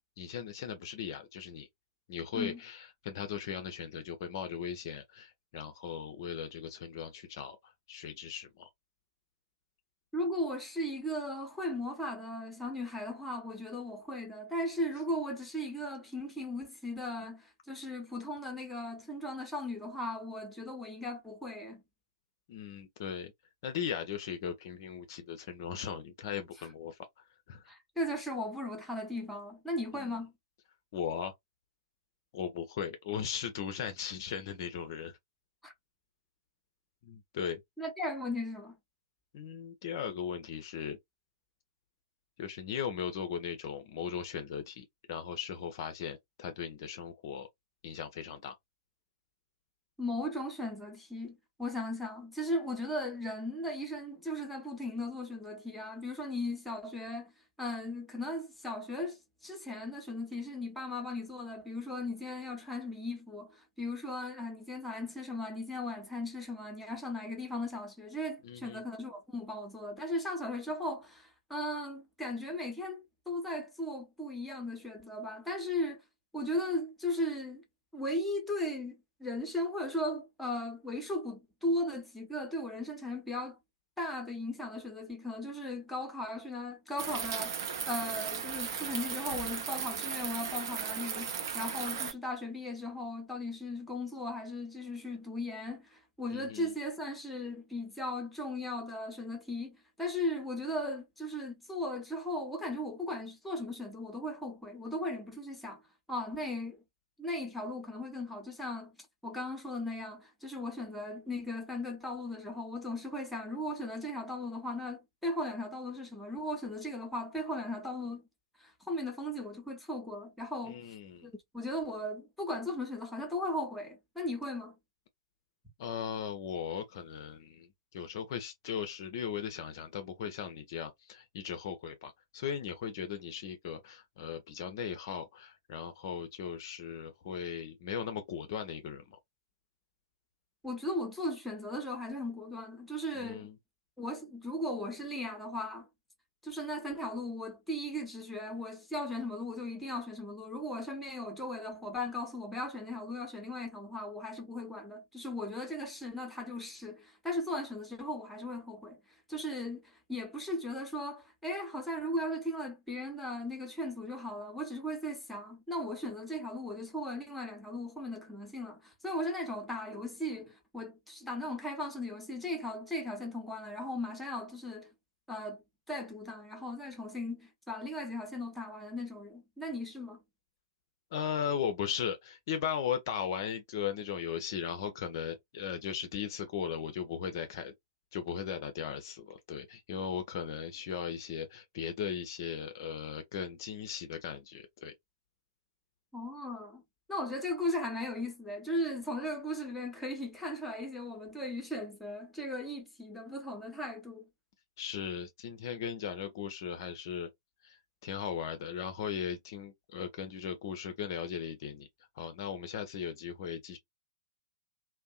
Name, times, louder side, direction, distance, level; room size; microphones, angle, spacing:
voice 1, 0.2-1.7 2.1-7.6 7.9-8.7 22.5-23.3 23.6-27.0 27.5-27.6 30.0-30.1 30.9-31.3 32.3-35.2 37.0-37.6 39.3-41.0 42.4-47.5 47.8-48.5 68.4-68.8 96.3-96.7 120.7-121.3 125.8-127.7 127.9-139.2 143.2-143.5 181.1-187.7 188.1-194.9 204.8-207.3 207.6-211.9 212.2-213.8, left 8 dB, 45° left, 0.4 m, -37 dB
voice 2, 10.1-21.8 26.6-26.7 27.7-30.3 35.6-35.7 37.8-38.8 50.0-57.3 57.6-76.0 76.3-77.6 77.9-83.6 84.0-87.6 87.9-105.8 106.1-106.8 107.2-108.9 109.2-118.3 118.6-120.8 121.2-124.8 140.6-143.5 144.0-145.9 146.4-159.0 159.3-174.9 175.3-175.6 175.9-180.2 196.1-196.8 197.1-204.3, left 1 dB, ahead, 0.7 m, -37 dB
sound 1, 87.0-92.1, right 7 dB, 50° right, 0.6 m, -36 dB
2.5 x 2.1 x 2.3 m
figure-of-eight pair, 105°, 3 cm